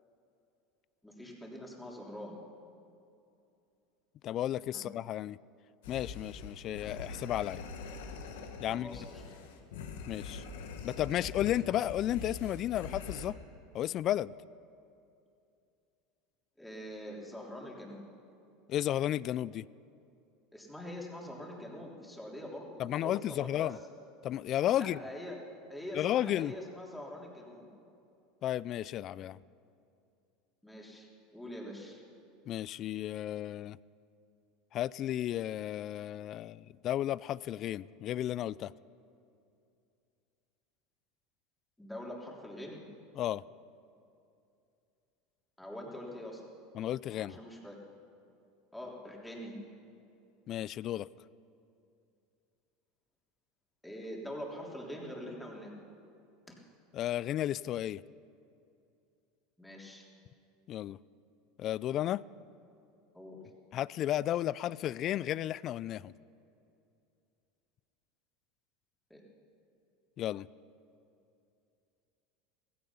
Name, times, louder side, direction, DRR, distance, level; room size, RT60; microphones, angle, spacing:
voice 1, 1.0-2.4 4.7-4.8 8.7-9.2 16.6-18.0 20.5-23.7 24.7-25.4 25.7-27.7 30.6-32.0 41.8-42.8 45.6-46.4 47.1-47.8 48.7-49.6 53.8-55.7 56.5-56.6 59.6-60.1 63.1-63.4 69.1-69.2, equal, 5° left, -2 dB, 3.3 m, -44 dB
voice 2, 4.2-5.4 5.9-7.6 8.6-9.0 10.1-10.4 10.8-13.3 13.7-14.3 18.7-19.7 22.8-23.8 24.2-25.0 26.0-26.5 28.4-29.4 32.5-33.8 34.7-38.7 43.1-43.4 46.7-47.4 50.5-51.1 56.9-58.0 60.7-61.0 61.6-62.2 63.7-66.1 70.2-70.5, left 12 dB, 45° left, 21 dB, 0.3 m, -33 dB
Creatue Pant (Slow), 5.8-13.3, left 5 dB, 80° left, 1.5 m, -44 dB
16.0 x 15.5 x 5.7 m, 2.6 s
supercardioid pair, 110°, 0 cm